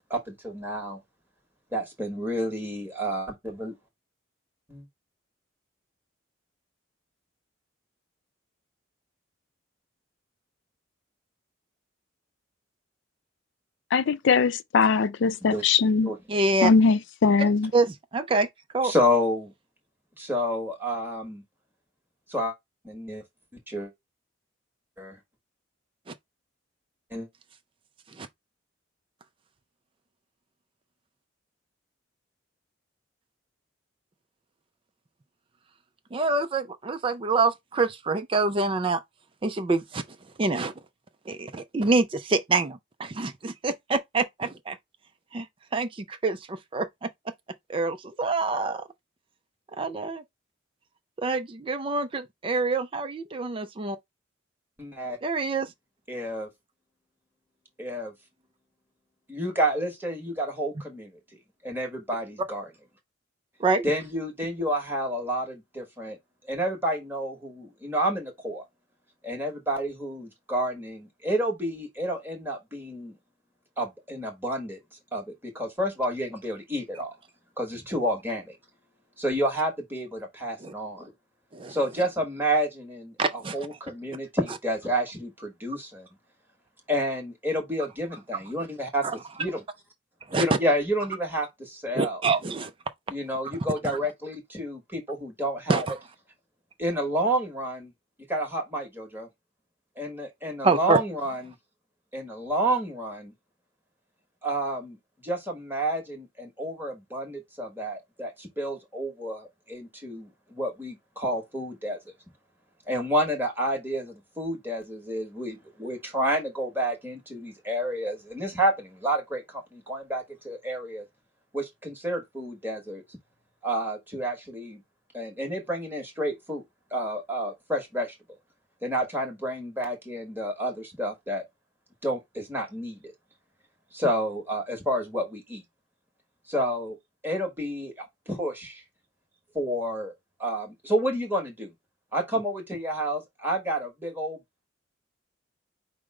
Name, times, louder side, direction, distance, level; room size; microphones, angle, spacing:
voice 1, 0.1-1.0 1.7-3.7 4.7-4.8 15.5-15.6 16.0-16.2 18.8-19.5 20.2-21.4 22.3-22.5 22.8-23.2 23.7-23.9 25.0-25.2 27.1-27.3 54.8-55.2 56.1-56.5 57.8-58.1 59.3-61.1 61.6-62.7 63.8-66.2 66.5-68.6 69.2-73.1 73.8-74.8 75.1-77.2 77.6-78.6 79.2-81.1 81.7-86.1 86.9-89.6 90.3-92.2 93.1-95.9 96.8-97.9 98.3-99.3 100.0-101.5 102.1-103.3 104.4-105.0 105.2-112.1 112.9-119.4 119.7-121.0 121.5-123.0 123.6-124.8 125.1-126.6 126.9-128.1 128.8-131.4 132.0-133.1 133.9-135.6 136.5-137.0 137.2-138.8 139.5-140.1 140.4-141.7 142.1-144.4, equal, 10° right, 1.1 m, -29 dB
voice 2, 13.9-16.1 16.6-17.7, left 5 dB, 65° left, 0.4 m, -21 dB
voice 3, 16.3-16.7 17.7-18.5 18.7-18.9 26.1-26.2 28.2-28.3 36.1-39.0 39.4-40.0 40.4-40.7 41.3-44.8 45.3-45.5 45.7-47.1 47.7-48.9 49.8-50.2 51.2-54.0 55.2-55.7 63.6-63.9 80.6-80.7 81.5-81.8 83.2-83.6 89.0-89.2 90.3-90.4 91.9-92.7 93.8-94.0 95.7-95.9 100.6-101.0, right 3 dB, 25° right, 0.4 m, -26 dB
5.0 x 2.1 x 4.6 m
head